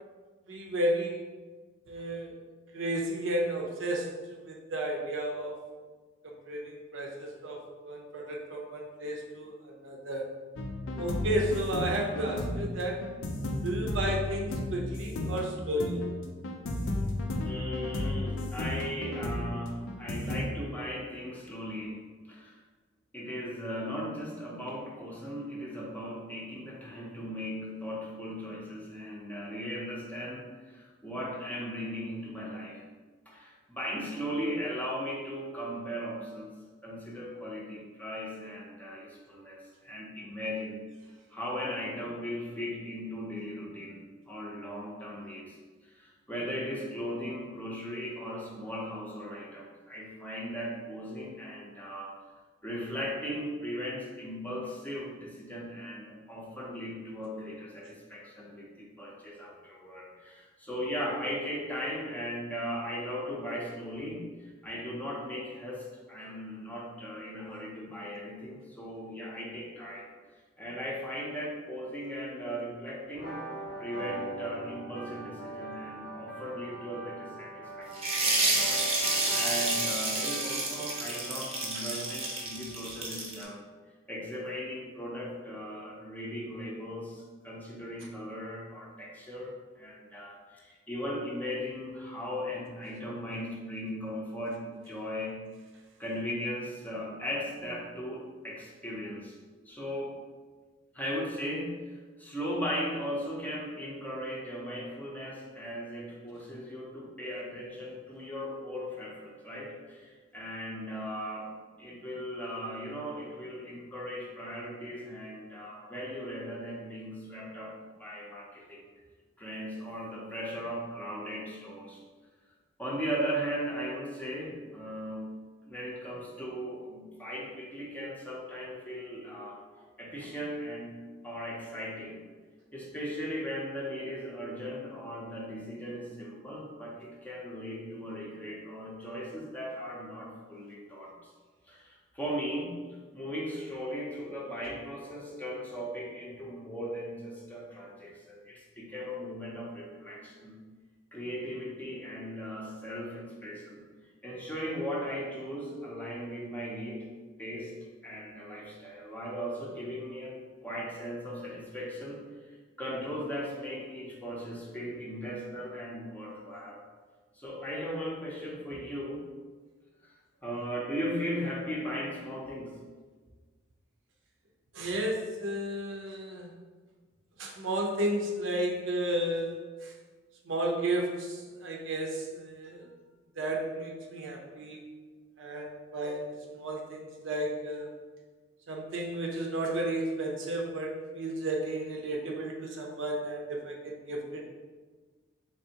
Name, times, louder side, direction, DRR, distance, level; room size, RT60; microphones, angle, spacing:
voice 1, 0.5-1.2 1.9-2.4 2.7-5.6 6.2-10.3 11.0-13.1 13.6-16.0 81.7-81.8 174.7-176.5 177.4-179.9 180.4-182.9 183.4-184.8 185.4-187.9 188.7-194.4, right 1 dB, 75° right, 0 dB, 0.6 m, -33 dB
sound 1, 10.6-20.4, left 1 dB, 75° left, 0.5 m, -34 dB
voice 2, 17.4-22.0 22.3-22.6 23.1-32.8 33.3-36.5 36.8-40.8 41.3-44.0 44.3-45.6 45.9-52.2 52.6-70.1 70.6-73.4 73.8-83.6 84.1-95.4 96.0-99.4 99.7-100.2 100.9-111.5 111.8-117.7 118.0-118.9 119.4-122.0 122.8-125.3 125.6-131.0 131.2-132.2 132.7-141.3 141.7-142.8 143.1-150.6 151.1-153.8 154.2-157.1 157.4-157.7 158.0-162.2 162.8-166.8 167.3-169.2 170.0-170.1 170.4-172.8, equal, 10° left, -4 dB, 0.6 m, -38 dB
sound 2, 73.1-82.7, right 2 dB, 55° left, 0.8 m, -41 dB
sound 3, 78.0-83.4, right 2 dB, 30° right, 0.7 m, -29 dB
3.5 x 3.3 x 2.8 m, 1.4 s
head